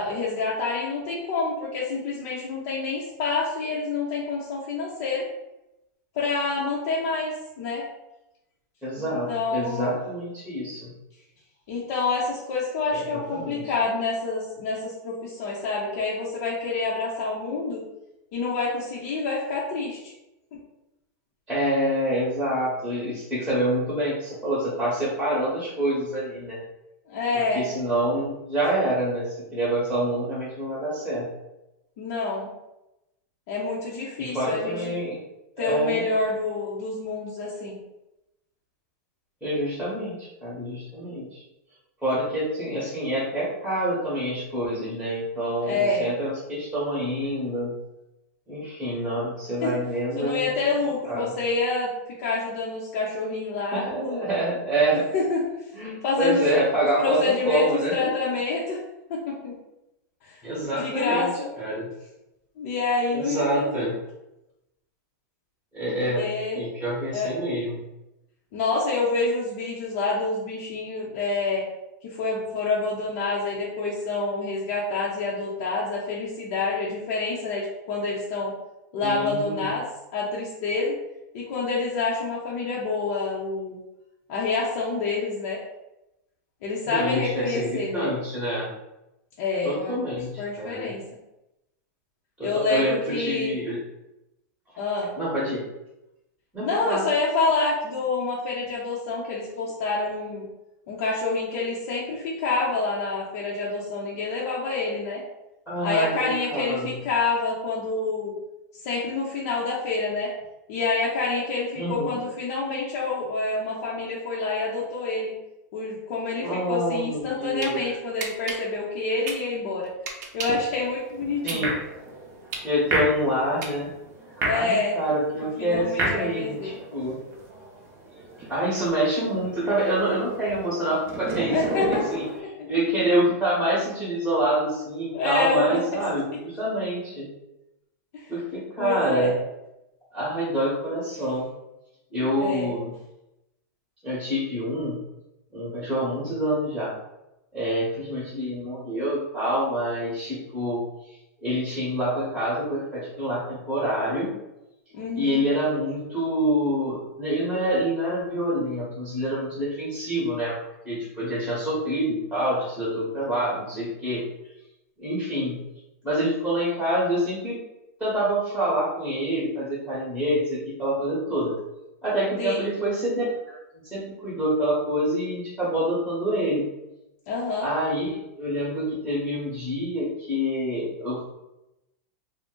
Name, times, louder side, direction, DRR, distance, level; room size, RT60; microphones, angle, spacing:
voice 1, 0.0-5.2 6.1-7.8 9.0-10.0 11.7-17.8 18.3-20.1 20.5-20.6 27.1-27.6 32.0-32.5 33.5-35.0 35.6-37.8 45.6-46.1 49.6-49.8 50.2-51.9 52.2-54.4 55.1-55.4 56.0-56.5 57.0-58.8 59.1-59.5 60.2-60.4 60.7-61.5 62.6-63.9 65.9-66.6 67.1-67.3 68.5-71.7 72.0-78.5 78.9-79.9 80.1-81.0 81.3-83.8 84.3-85.6 86.6-88.1 89.4-90.1 90.4-91.0 92.4-93.6 94.8-95.2 96.6-100.5 100.9-105.2 105.8-108.3 108.8-110.3 110.7-115.3 115.7-119.9 120.3-121.7 124.4-125.0 125.6-126.8 131.5-132.1 135.1-135.8 138.1-138.3 138.8-139.4 142.4-142.7 154.9-155.4 172.4-172.7 177.3-177.7, left 3 dB, 55° left, -5 dB, 0.6 m, -27 dB
voice 2, 8.8-10.9 12.9-13.6 21.5-26.6 27.3-31.3 34.2-35.2 35.6-36.0 39.4-41.4 42.0-47.8 48.5-50.5 51.0-51.3 53.7-55.0 55.7-58.1 60.4-61.3 61.6-61.9 63.1-64.0 65.7-67.8 79.0-79.7 86.8-88.7 89.6-90.9 92.4-93.8 95.2-95.6 96.5-97.0 105.7-107.0 111.7-112.2 116.4-117.8 121.4-121.8 122.6-123.9 124.5-127.2 128.4-131.6 131.9-132.2 132.7-137.3 138.3-139.3 140.1-141.5 142.1-142.9 144.0-145.0 145.5-146.9 147.5-150.8 151.4-154.3 155.1-160.5 160.8-164.2 165.0-165.6 166.0-167.6 168.0-171.6 172.0-173.2 173.9-176.7 177.6-181.2, right 1 dB, ahead, -8 dB, 0.9 m, -26 dB
sound 1, 117.2-117.7 118.2-120.7 121.1-124.1, right 4 dB, 70° right, 0.7 m, -35 dB
sound 2, 120.5-132.4, right 2 dB, 25° right, 0.7 m, -33 dB
2.5 x 2.1 x 3.7 m, 0.92 s
supercardioid pair, 145°, 9 cm